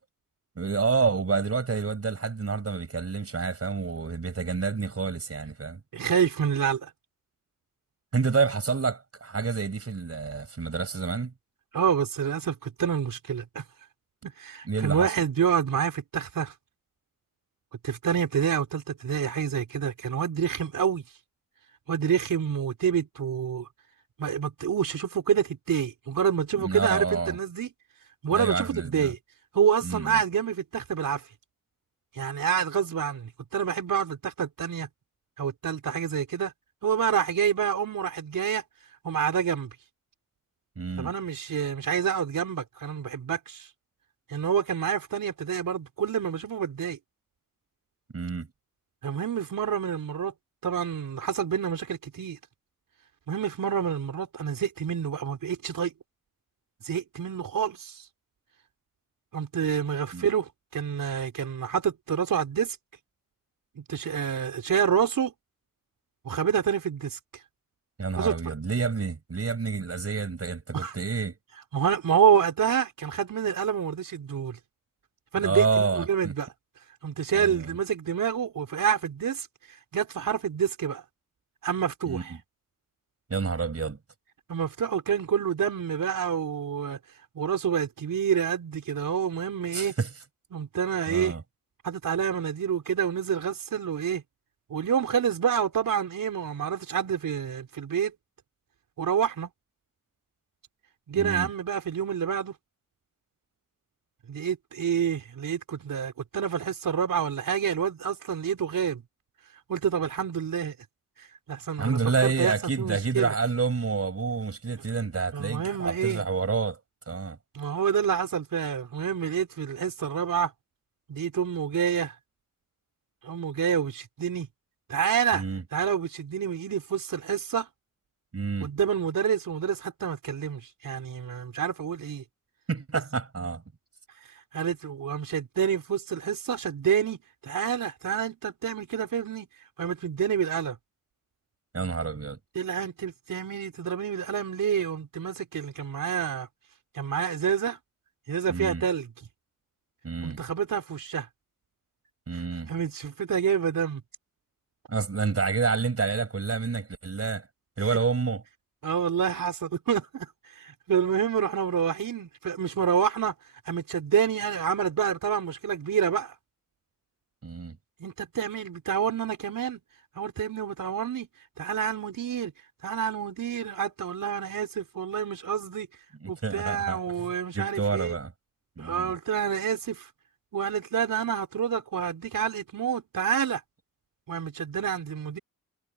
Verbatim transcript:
اه، وبقى دلوقتي الواد ده لحد النهارده ما بيكلمش معايا، فاهم، وبيتجنبني خالص يعني، فاهم. خايف من العلقة. انت طيب حصل لك حاجه زي دي في ال- في المدرسه زمان؟ اه بس للأسف كنت أنا المشكلة. ايه كان اللي حصل؟ واحد بيقعد معايا في التختة. كنت في تانية ابتدائي أو تالتة ابتدائي حاجة زي كده، كان واد رخم قوي. واد رخم وتبت و ما ما تطيقوش تشوفه كده تتضايق، مجرد ما تشوفه اه كده عارف انت اه. الناس دي. ولا ما ايوه عارف تشوفه الناس دي، اه. تتضايق. هو اصلا امم. قاعد جنبي في التخته بالعافيه. يعني قاعد غصب عني، كنت انا بحب اقعد في التخته التانية او التالتة حاجه زي كده. هو بقى راح جاي بقى، امه راحت جايه ومقعده جنبي. طب امم. انا مش مش عايز اقعد جنبك، انا ما بحبكش. لان هو كان معايا في تانية ابتدائي برضه، كل ما بشوفه بتضايق. امم. المهم في مره من المرات طبعا حصل بينا مشاكل كتير. المهم في مره من المرات انا زهقت منه بقى، ما بقتش طايقه. زهقت منه خالص. قمت مغفله، كان كان حاطط راسه على الديسك. قمت شا- شايل راسه وخابتها تاني في الديسك. يا راسه نهار اتف- ابيض، ليه يا ابني، ليه يا ابني الاذيه؟ انت انت كنت ايه؟ ما هو ما هو وقتها كان خد مني القلم وما رضيش يديهولي. فانا اتضايقت منه اه. جامد بقى. قمت شايل ايوه. ماسك دماغه وفقع في الديسك. جت في حرف الديسك بقى. قام مم. مفتوح. يا نهار ابيض. قام مفتوح وكان كله دم بقى و... وراسه بقت كبيرة قد كده. هو مهم ايه. قمت انا ايه. اه. حاطط عليها مناديل وكده ونزل غسل وايه. واليوم خلص بقى، وطبعا ايه ما ما عرفتش حد في في البيت. وروحنا. جينا يا امم. عم بقى في اليوم اللي بعده. لقيت ايه لقيت كنت كنت انا في الحصه الرابعه ولا حاجه، الواد اصلا لقيته غاب. قلت طب الحمد لله. لحسن انا الحمد لله، فكرت ايه هيحصل فيه اكيد اكيد راح مشكله. قال لامه وابوه مشكله ايه ده، انت هتلاقيك المهم حطيت في ايه. حوارات، اه. ما هو ده اللي حصل فعلا. المهم لقيت في الحصه الرابعه. لقيت امه جايه. امه جايه وبتشدني. تعالى امم. تعالى وبتشدني من ايدي في وسط الحصه. امم. قدام المدرس، والمدرس حتى ما اتكلمش، يعني ما- مش عارف اقول ايه. بس اه. قالت وقام شداني في وسط الحصه، شداني تعالى تعالى انت بتعمل كده في ابني. وقامت مداني بالقلم. يا نهار ابيض. قلت لها انت بتعملي تضربيني بالقلم ليه؟ قمت ماسك اللي كان معايا. كان معايا ازازه. ازازه فيها امم. تلج. قمت امم. خبطها في وشها. امم. قامت شفتها جايبه دم. اصلا انت كده علمت على العيله كلها منك لله، الولا امه. اه والله حصل. فالمهم رحنا مروحين، ف- مش مروحنا. قامت شداني، يعني عملت بقى طبعا مشكله كبيره بقى. امم. انت بتعمل بتعورني انا كمان. عورت ابني وبتعورني. تعالى على المدير. تعالى على المدير. قعدت اقول لها انا اسف والله مش قصدي. وبتاع ومش جبت عارف ورا ايه. بقى. آه، امم. قلت لها انا اسف. وقالت لا ده انا هطردك وهديك علقة موت تعالى. وقامت شداني عند المدير.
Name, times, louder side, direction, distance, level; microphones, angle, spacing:
voice 1, 0.6-5.8 8.1-11.3 14.7-15.1 26.6-27.4 28.3-29.1 29.8-30.2 40.8-41.1 48.1-48.5 60.1-60.3 68.0-71.3 75.4-76.3 77.3-77.7 82.1-82.4 83.3-84.0 89.7-90.1 91.1-91.4 101.1-101.5 111.8-116.8 117.1-117.4 125.3-125.6 128.3-128.7 132.7-133.6 141.7-142.4 148.5-148.8 150.0-150.4 152.3-152.7 154.9-157.5 157.8-158.4 167.4-167.8 176.2-177.3 177.5-178.3 178.8-179.1, right 5 dB, 45° right, 7.8 m, -28 dB
voice 2, 5.9-6.9 11.7-13.6 14.2-16.5 17.8-21.0 21.9-23.7 24.2-27.7 28.2-29.2 29.5-31.2 32.1-34.9 35.4-36.5 36.8-38.6 39.0-39.7 41.0-43.7 44.3-47.0 49.0-50.3 50.6-52.4 53.3-55.9 56.8-58.1 59.3-62.8 63.8-65.3 66.3-67.2 68.1-68.5 70.7-70.9 71.7-74.6 75.3-76.5 77.0-79.5 79.9-81.0 81.6-82.3 84.5-87.0 87.4-89.9 90.5-91.3 91.8-94.2 94.7-98.1 99.0-99.5 101.1-102.5 104.3-109.0 109.7-110.8 111.2-113.3 115.3-116.2 117.5-120.5 121.1-122.1 123.2-124.5 124.9-125.4 125.7-127.7 128.6-132.2 134.5-139.5 139.8-140.8 142.6-146.5 146.9-147.8 148.3-149.1 150.2-151.3 152.3-152.4 152.7-154.0 158.8-163.3 163.7-166.3 168.0-169.8 170.2-171.3 171.6-172.5 172.8-175.9 176.3-178.2 178.8-180.1 180.5-183.6 184.3-185.4, right 8 dB, 70° right, 5.3 m, -27 dB
cardioid pair, 65°, 34 cm